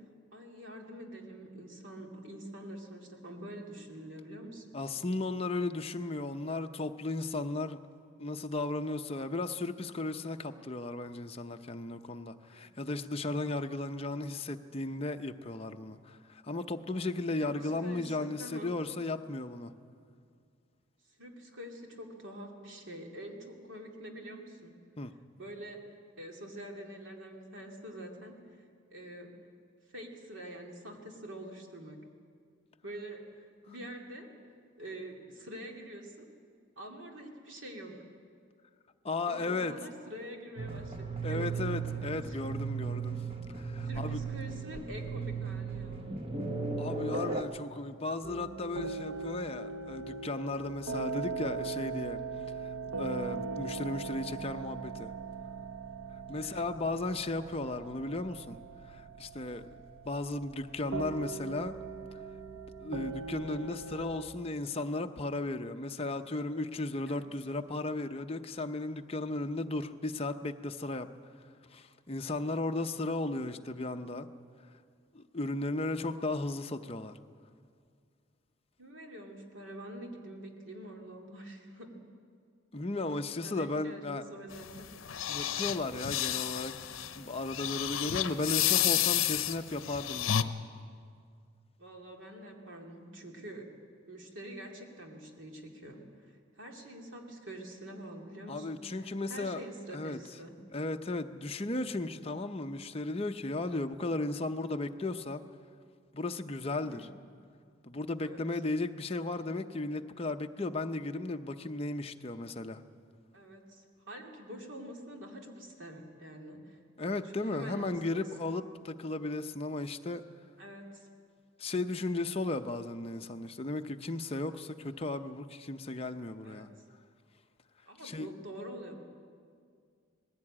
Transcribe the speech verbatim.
Ay yardım edelim insan insanlar sonuçta falan böyle düşünülüyor biliyor musun? Aslında onlar öyle düşünmüyor. Onlar toplu insanlar nasıl davranıyorsa ya biraz sürü psikolojisine kaptırıyorlar bence insanlar kendini o konuda. Ya da işte dışarıdan yargılanacağını hissettiğinde yapıyorlar bunu. Ama toplu bir şekilde Orası öyle yargılanmayacağını tabii ama hissediyorsa yapmıyor bunu. sürü psikolojisi çok tuhaf bir şey. En çok komik ne biliyor musun? Hı. Böyle e, sosyal deneylerden bir tanesi de zaten e, fake sıra yani sahte sıra oluşturmak. Böyle bir yerde e, sıraya giriyorsun ama orada hiçbir şey yok. Aa, Ama insanlar evet. sıraya girmeye başlıyor. Evet, Gördün evet. mü? Evet, gördüm gördüm. Sürü Abi psikolojisinin en komik hali ya. Abi harbiden çok komik. Bazıları hatta böyle şey yapıyor ya, e, dükkanlarda mesela dedik ya şey diye, e, müşteri müşteriyi çeker muhabbeti. Mesela Evet. bazen şey yapıyorlar, bunu biliyor musun? İşte bazı dükkanlar mesela e, dükkanın önünde sıra olsun diye insanlara para veriyor. Mesela atıyorum üç yüz lira dört yüz lira para veriyor. Diyor ki sen benim dükkanımın önünde dur, bir saat bekle, sıra yap. İnsanlar orada sıra oluyor işte bir anda. Ürünlerini öyle çok daha hızlı satıyorlar. Kim veriyormuş para? Ben de gideyim bekleyeyim orada Allah aşkına. Bilmiyorum açıkçası Hadi da ben ihtiyacım ya, olsa vesaire. yapıyorlar ya genel olarak. Arada böyle bir görüyorum da ben esnaf olsam kesin hep yapardım bunu. Vallahi ben de yapardım. Çünkü müşteri gerçekten müşteri çekiyor. Her şey insan psikolojisine bağlı biliyor Abi musun? çünkü Her şeyin mesela evet, stratejisi. evet, evet, düşünüyor çünkü, tamam mı? Müşteri diyor ki ya, diyor, bu kadar insan burada bekliyorsa burası güzeldir. Burada beklemeye değecek bir şey var demek ki, millet bu kadar bekliyor. Ben de gireyim de bir bakayım neymiş diyor mesela. Evet. Halbuki boş olmasını daha çok isterim yani. Evet, değil Çok mi? güvenli Hemen girip hissetsin. alıp takılabilirsin ama işte Evet. şey düşüncesi oluyor bazen de insan işte. Demek ki kimse yoksa kötü abi, bu ki kimse gelmiyor buraya. Evet. Ama Şey, do- doğru oluyor.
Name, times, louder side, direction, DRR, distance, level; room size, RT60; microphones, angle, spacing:
voice 1, 0.3-4.7 12.5-12.8 17.4-18.7 21.2-24.7 25.4-25.8 26.2-28.4 28.9-29.3 29.9-32.0 32.8-34.3 34.8-36.3 36.8-37.9 39.3-42.4 43.8-46.1 56.4-56.6 67.0-67.2 78.8-81.9 83.4-84.9 87.9-88.9 91.8-93.6 94.1-100.6 106.7-107.1 108.2-108.4 113.3-116.8 117.4-118.6 120.6-121.1 126.4-126.7 127.9-129.0, right 1 dB, 70° right, 1 dB, 2.5 m, -46 dB
voice 2, 4.7-7.8 8.2-19.7 25.0-25.1 39.0-39.8 41.2-43.2 43.5-44.2 46.8-52.2 52.6-55.1 56.3-58.6 58.8-59.7 60.0-61.8 62.8-71.1 71.7-74.3 75.1-77.2 82.7-84.2 85.3-86.8 87.2-90.5 98.5-99.6 99.9-100.2 100.7-105.4 106.1-107.1 107.8-112.8 117.0-120.2 121.6-126.7 128.0-128.3, left 2 dB, 30° left, 7 dB, 0.7 m, -35 dB
sound 1, 40.6-47.4, right 4 dB, 25° right, 1.1 m, -36 dB
sound 2, 48.2-64.3, right 4 dB, 90° right, 0.9 m, -40 dB
sound 3, 84.5-90.4, left 11 dB, 80° left, 0.7 m, -31 dB
20.0 x 15.5 x 8.6 m, 2.2 s
head